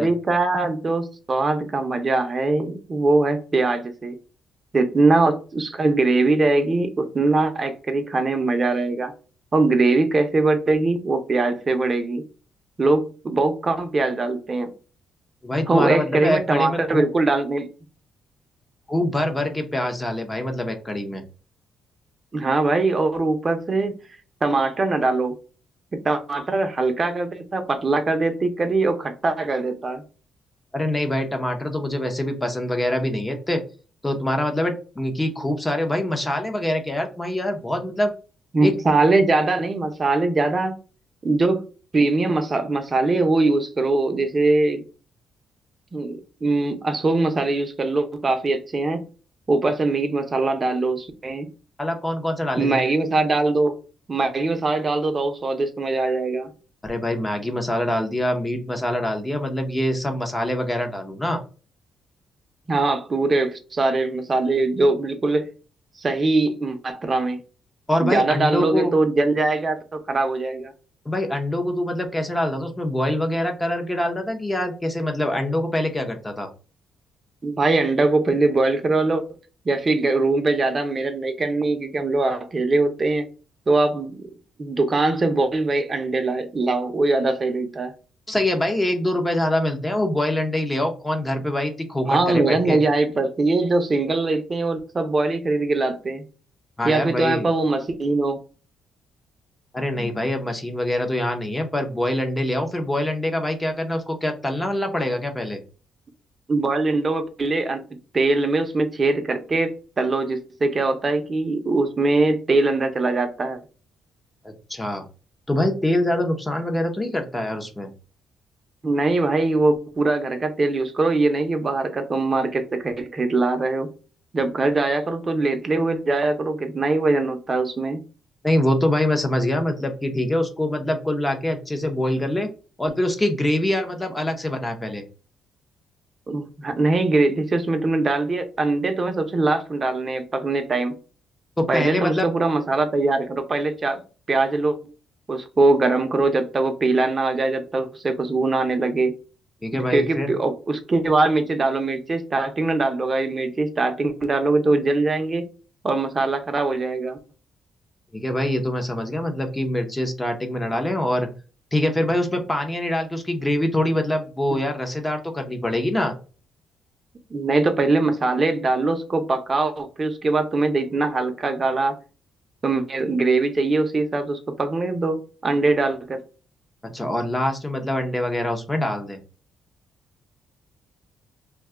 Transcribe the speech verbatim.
इसका जो स्वाद का मजा है वो है प्याज से। जितना उसका ग्रेवी रहेगी उतना एग करी खाने में मजा रहेगा। और ग्रेवी कैसे बढ़ेगी, वो प्याज से बढ़ेगी। लोग बहुत कम प्याज डालते हैं। भाई और तुम्हारा एग मतलब करी है में कड़ी में टमाटर खूब बिल्कुल डालने। खूब भर भर के प्याज डाले भाई, मतलब एक कड़ी में। हाँ भाई, और ऊपर से टमाटर न डालो। टमाटर हल्का कर देता, पतला कर देती करी और खट्टा कर देता है। अरे नहीं भाई, टमाटर तो मुझे वैसे भी पसंद वगैरह भी नहीं है इतने। तो तुम्हारा मतलब है कि खूब सारे भाई मसाले वगैरह क्या यार तुम्हारी, यार बहुत मतलब एक। मसाले ज्यादा नहीं, मसाले ज्यादा जो प्रीमियम मसा, मसाले हैं वो यूज करो। जैसे हम्म, अशोक मसाले यूज कर लो, काफी अच्छे हैं। ऊपर से मीट मसाला डाल लो उसमें। मसाला कौन कौन सा डाले थे? मैगी मसाला डाल दो। मैगी मसाला डाल दो तो और स्वादिष्ट मजा आ जाएगा। अरे भाई मैगी मसाला डाल दिया, मीट मसाला डाल दिया, मतलब ये सब मसाले वगैरह डालूं ना? हाँ, पूरे सारे मसाले जो बिल्कुल सही मात्रा में। और भाई ज्यादा डाल अंडों को, लोगे तो जल जाएगा, तो खराब हो जाएगा। भाई अंडों को तू मतलब कैसे डालता था उसमें, बॉईल वगैरह कर के डालता था कि यार कैसे, मतलब अंडों को पहले क्या करता था? भाई अंडा को पहले बॉईल करवा लो। या फिर रूम पे ज्यादा मेहनत नहीं करनी क्योंकि हम लोग अकेले होते हैं, तो आप दुकान से बॉईल भाई अंडे ला, लाओ, वो ज्यादा सही रहता है। सही है भाई, एक दो रुपए ज्यादा मिलते हैं, वो बॉयल अंडे ही ले आओ। कौन घर पे भाई इतनी खोखट हाँ, करे बैठ मेहनत के। नहीं आई पड़ती है। जो सिंगल रहते हैं वो सब बॉईल ही खरीद के लाते हैं। हाँ या यार फिर तुम्हारे भाई। पास वो मशीन हो। अरे नहीं भाई, अब मशीन वगैरह तो यहाँ नहीं है, पर बॉयल अंडे ले आओ। फिर बॉयल अंडे का भाई क्या करना है, उसको क्या तलना वलना पड़ेगा क्या पहले? बॉइल्ड अंडों में पहले अं- तेल में उसमें छेद करके तलो, जिससे क्या होता है कि उसमें तेल अंदर चला जाता है। अच्छा। तो भाई तेल ज्यादा नुकसान वगैरह तो नहीं करता यार उसमें? नहीं भाई, वो पूरा घर का तेल यूज करो। ये नहीं कि बाहर का तुम मार्केट से खरीद खरीद ला रहे हो। जब घर जाया करो तो लेटले हुए जाया करो, कितना ही वजन होता है उसमें। नहीं वो तो भाई मैं समझ गया, मतलब कि ठीक है उसको मतलब कुल मिला के अच्छे से बॉईल कर ले। और फिर उसकी ग्रेवी यार मतलब अलग से बनाए पहले। नहीं, ग्रेवी से उसमें तुमने डाल दिया। अंडे तुम्हें सबसे लास्ट में डालने हैं पकने टाइम। तो पहले पहले तो उसका मतलब। पूरा मसाला तैयार करो। पहले चा प्याज लो, उसको गरम करो जब तक वो पीला ना हो जाए, जब तक उससे खुशबू ना आने लगे। ठीक है भाई क्योंकि फिर। पि- उसके बाद मिर्ची डालो। मिर्ची स्टार्टिंग में डालोगे, मिर्ची स्टार्टिंग में डालोगे तो वो जल जाएंगे और मसाला खराब हो जाएगा। ठीक है भाई, ये तो मैं समझ गया, मतलब कि मिर्ची स्टार्टिंग में न डालें। और ठीक है फिर भाई, उसमें पानी नहीं डाल के उसकी ग्रेवी थोड़ी मतलब वो यार रसेदार तो करनी पड़ेगी ना? नहीं तो पहले मसाले डालो, उसको पकाओ, फिर उसके बाद तुम्हें जितना हल्का गाढ़ा तुम्हें ग्रेवी चाहिए उसी हिसाब से उसको पकने दो अंडे डालकर। अच्छा, और लास्ट में मतलब अंडे वगैरह उसमें डाल दे?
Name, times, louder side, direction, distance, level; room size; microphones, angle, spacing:
voice 1, 0.0-4.2 4.7-9.1 9.5-12.2 12.8-14.7 15.7-17.7 22.3-24.0 24.4-25.4 25.9-30.0 38.5-40.8 41.2-41.6 41.9-44.8 45.9-49.0 49.5-51.5 52.6-53.8 54.1-56.5 62.7-65.4 66.0-67.4 68.0-70.7 77.4-79.2 79.6-83.3 83.7-84.3 84.6-87.9 92.1-96.2 96.8-98.4 106.5-107.8 108.1-113.6 118.8-123.9 124.3-128.0 136.3-141.0 141.7-144.0 144.3-144.8 145.3-149.1 149.9-155.5 155.8-157.2 167.3-172.0 172.6-176.2, right 3 dB, 35° right, 0.6 m, -22 dB
voice 2, 15.4-17.1 18.9-21.2 30.7-33.6 34.0-38.1 38.6-38.7 51.8-52.8 56.8-61.4 67.9-68.9 71.1-76.5 88.3-92.8 96.8-97.5 99.7-105.6 114.4-115.0 115.5-117.9 128.4-132.5 132.8-135.0 141.6-142.3 149.6-150.3 158.1-161.3 161.7-166.1 176.8-179.2, left 1 dB, 15° left, 0.7 m, -24 dB
2.6 x 2.2 x 3.6 m
cardioid pair, 90°, 0 cm